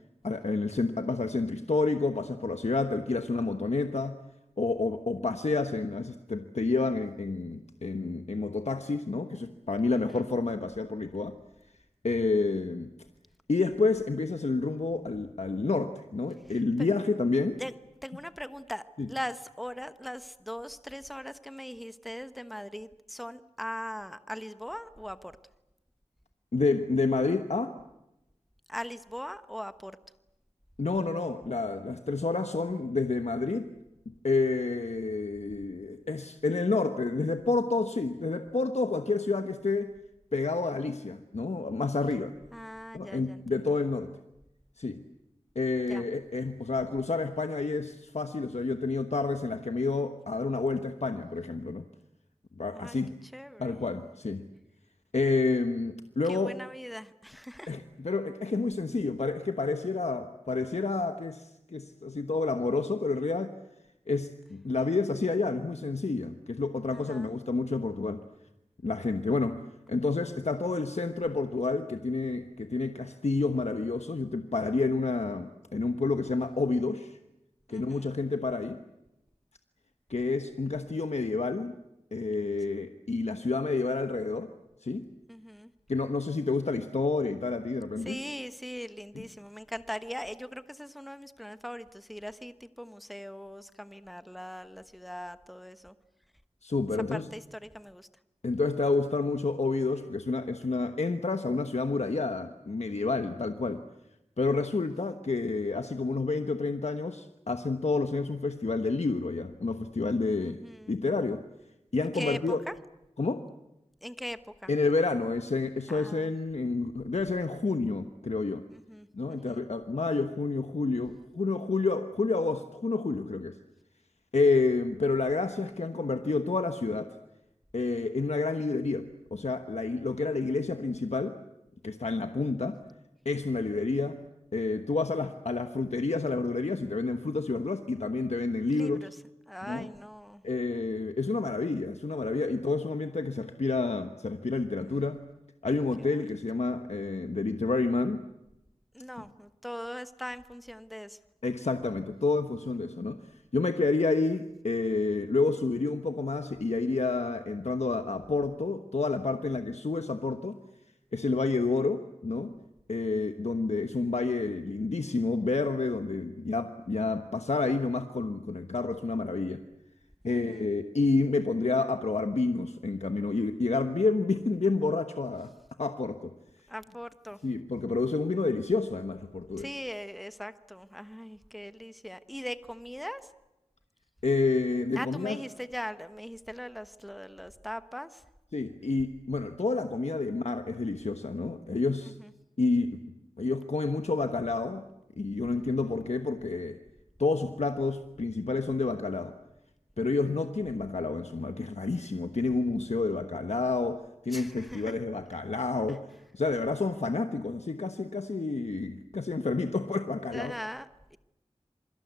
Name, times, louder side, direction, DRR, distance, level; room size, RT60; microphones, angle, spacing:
voice 1, 0.2-4.2 4.6-11.4 12.0-12.9 13.5-17.6 19.0-19.1 26.5-27.8 30.8-33.7 34.1-39.9 40.3-42.3 42.9-44.1 44.8-45.0 45.5-51.9 52.6-53.2 53.6-54.5 55.1-56.5 57.7-63.5 64.1-68.2 68.8-69.6 69.9-77.2 77.7-78.8 80.1-81.7 82.1-84.5 84.8-85.1 85.9-88.2 89.1-89.3 96.6-97.3 98.4-103.8 104.4-110.6 110.9-111.4 111.9-112.6 113.2-113.4 114.7-118.6 119.1-123.6 124.3-127.2 127.7-131.4 131.8-132.8 133.2-134.2 134.5-139.1 139.6-139.9 140.4-145.2 145.6-148.2 149.2-149.3 151.4-160.6 161.1-162.5 162.9-169.6 170.2-175.5 175.8-176.3 177.4-179.7 184.2-185.4 188.5-192.1 192.6-193.0 193.4-194.9 195.2-196.8 197.2-199.4 200.0-206.1 206.3-210.5, left 3 dB, 70° left, 8 dB, 1.2 m, -29 dB
voice 2, 9.9-10.3 17.6-17.7 18.0-25.3 28.7-30.0 42.5-43.4 45.9-46.0 52.7-53.0 53.3-53.8 56.3-57.8 66.9-67.3 77.7-78.1 85.3-85.7 88.0-95.9 97.1-98.1 110.4-111.0 112.1-112.7 114.0-114.7 115.9-116.3 118.9-119.6 138.7-139.1 139.5-140.4 146.0-146.2 148.9-151.2 170.3-170.7 176.7-177.4 179.6-183.2 185.0-188.2 192.0-192.3 195.5-195.6 204.3-204.9 205.9-206.0 210.3-211.2, equal, ahead, 11 dB, 1.1 m, -40 dB
27.0 x 24.5 x 8.2 m, 0.92 s
wide cardioid pair, 55°, 12 cm